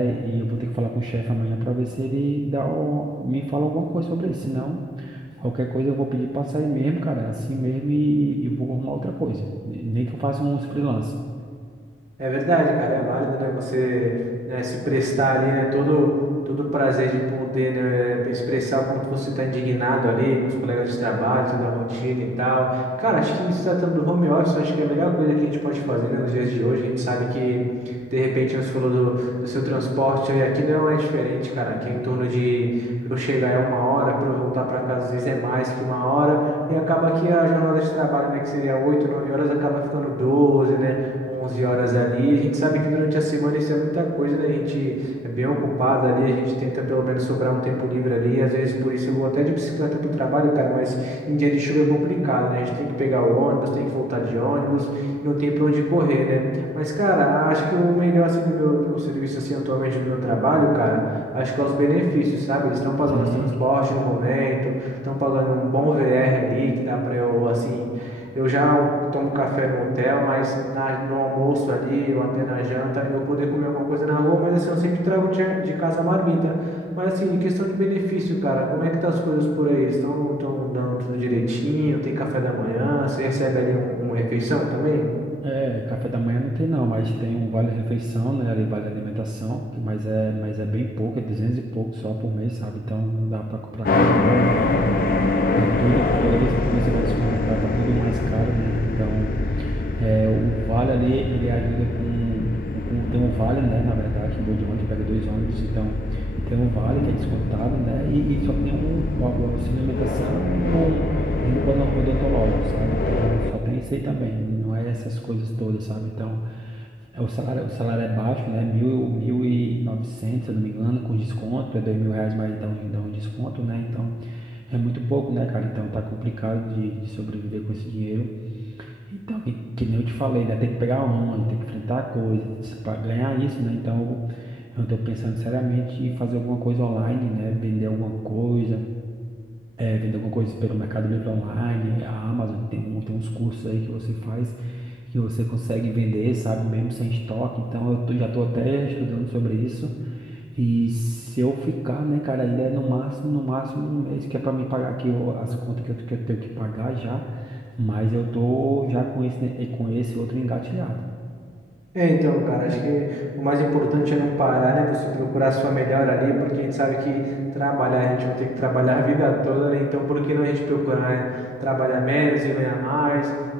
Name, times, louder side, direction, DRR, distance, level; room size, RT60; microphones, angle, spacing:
voice 1, 0.0-11.1 63.1-63.5 85.4-116.9 117.1-138.9 139.8-161.0, right 1 dB, 25° right, 2 dB, 0.4 m, -25 dB
voice 2, 12.2-14.1 14.5-16.1 16.5-85.1 161.9-173.3, equal, 40° right, -1 dB, 1.3 m, -22 dB
sound 1, 93.8-113.5, left 2 dB, 50° left, 0.4 m, -24 dB
18.0 x 6.2 x 2.4 m, 2.1 s
head